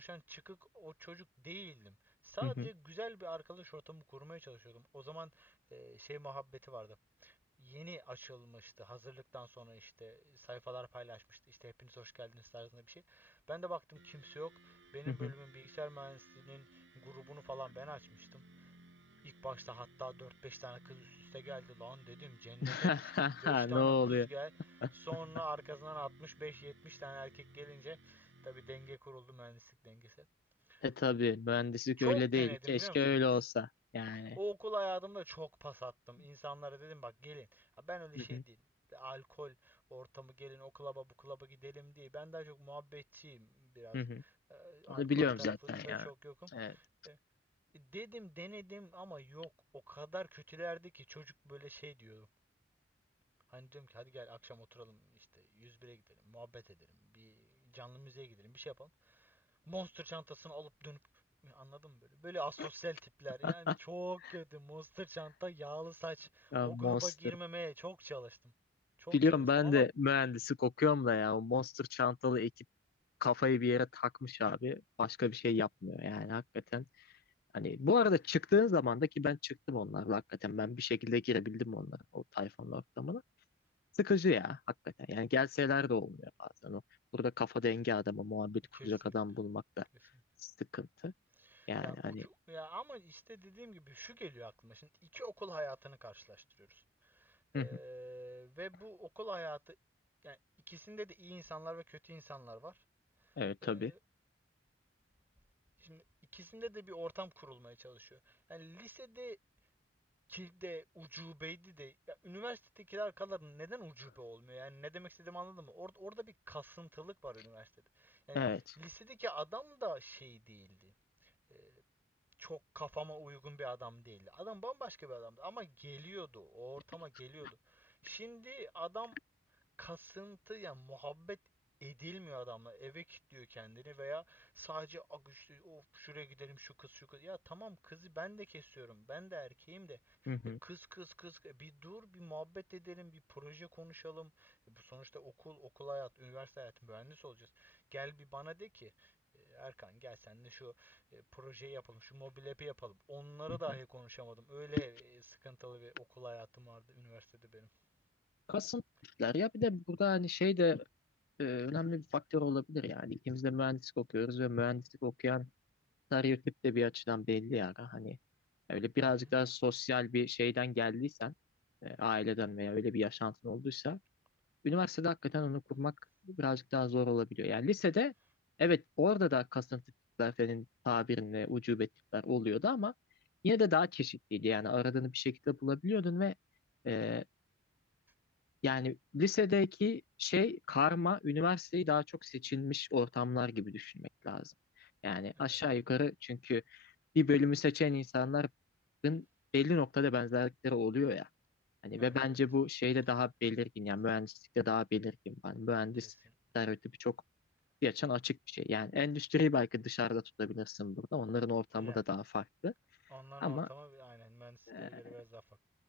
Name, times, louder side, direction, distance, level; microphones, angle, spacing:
voice 1, 0.0-18.7 19.2-30.3 30.7-30.9 32.0-33.4 34.1-38.6 38.9-47.2 47.7-52.3 53.5-61.0 61.4-68.5 69.0-69.9 88.7-89.1 90.0-90.2 91.4-99.8 100.2-100.4 100.7-102.8 103.2-104.0 105.8-106.0 106.3-109.4 110.3-117.7 117.9-118.4 118.8-120.9 121.2-121.8 122.4-129.2 129.8-131.4 131.8-157.7 169.0-169.3 195.3-195.6 202.0-202.4 206.0-206.3 211.7-212.0 213.1-215.4, right 1 dB, 10° right, 6.9 m, -48 dB
sound 1, 14.0-29.0, right 2 dB, 85° right, 6.5 m, -61 dB
voice 2, 22.6-24.3 30.8-33.7 33.9-34.4 38.3-38.4 43.9-44.2 44.9-46.1 46.5-46.7 63.4-63.7 66.5-67.1 69.1-72.5 73.2-76.4 76.7-76.8 77.5-83.2 84.0-84.6 85.1-86.8 87.1-89.8 90.4-91.1 91.7-92.2 97.5-97.7 103.4-103.9 118.3-118.6 140.3-140.6 158.5-158.8 159.2-160.8 161.4-165.5 166.1-168.2 168.7-171.3 171.8-174.0 174.6-175.9 176.3-178.1 178.6-179.8 180.2-182.9 183.4-186.3 186.8-187.2 188.6-194.4 195.0-198.5 199.0-199.2 199.5-201.3 201.8-206.1 206.5-207.1 207.8-212.7 213.4-213.7 214.7-215.0, left 5 dB, 55° left, 0.4 m, -33 dB
head